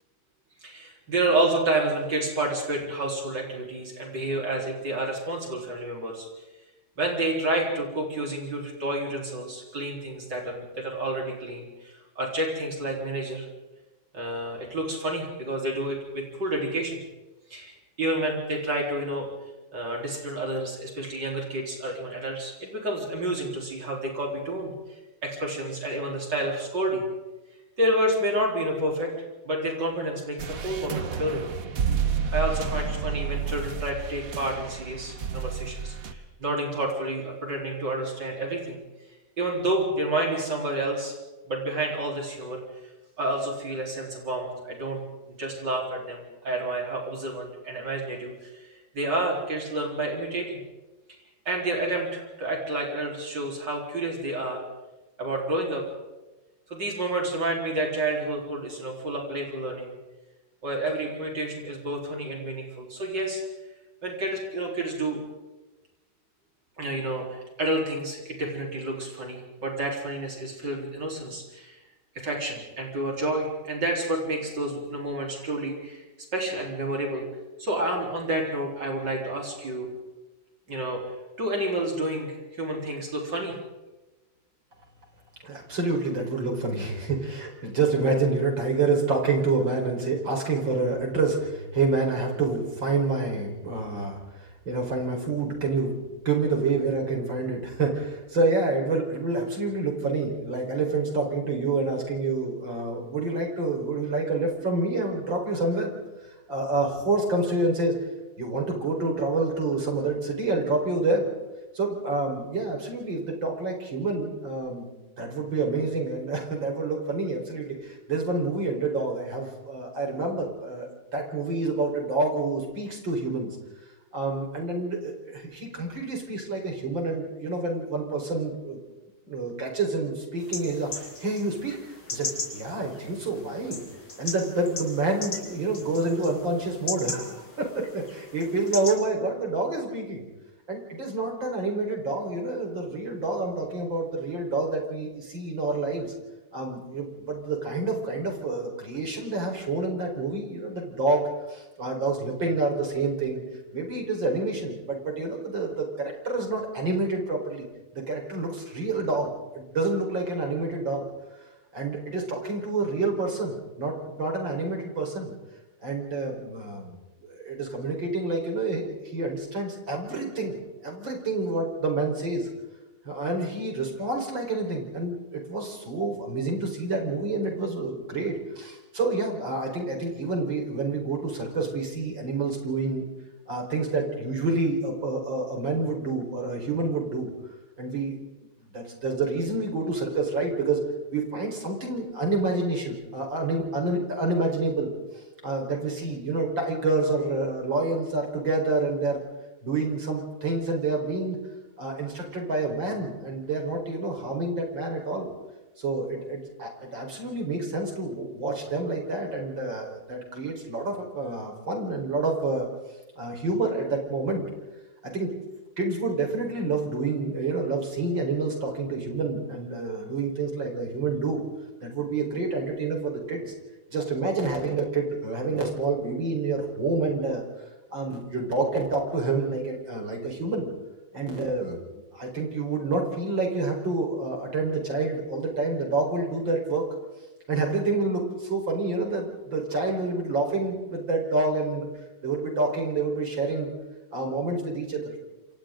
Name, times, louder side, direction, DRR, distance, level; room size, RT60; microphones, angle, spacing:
voice 1, 0.6-6.2 7.0-13.5 14.1-17.0 17.5-19.3 19.7-24.7 25.2-27.1 27.8-29.1 29.4-31.5 32.3-38.8 39.4-41.2 41.5-42.6 43.2-45.0 45.4-50.6 51.5-54.6 55.2-55.8 56.7-59.9 60.6-63.4 64.0-65.2 66.8-71.8 72.1-76.1 76.3-77.2 77.6-79.9 80.7-81.0 81.4-83.5, right 1 dB, 65° right, -1 dB, 4.9 m, -29 dB
sound 1, 30.4-36.1, right 6 dB, 50° right, 1.6 m, -30 dB
voice 2, 85.4-105.9 106.5-107.9 108.4-111.3 111.7-120.9 121.1-123.5 124.1-128.8 129.3-131.8 132.1-133.8 134.2-140.3 140.7-146.1 146.5-153.4 153.7-157.7 158.0-161.0 161.7-165.3 165.8-172.5 173.1-183.0 183.5-187.3 187.8-188.2 188.7-190.8 191.1-194.9 195.4-199.2 199.6-201.4 201.8-205.3 205.8-212.7 213.2-214.4 215.0-215.3 215.8-221.4 221.8-223.5 223.9-227.4 227.9-230.7 231.1-236.8 237.5-241.9 242.2-243.7 244.1-245.1, right 3 dB, 85° right, 1 dB, 5.4 m, -28 dB
sound 2, 130.4-139.0, left 3 dB, 85° left, 4.9 m, -37 dB
27.5 x 27.5 x 3.9 m, 1.1 s
omnidirectional pair, 2.0 m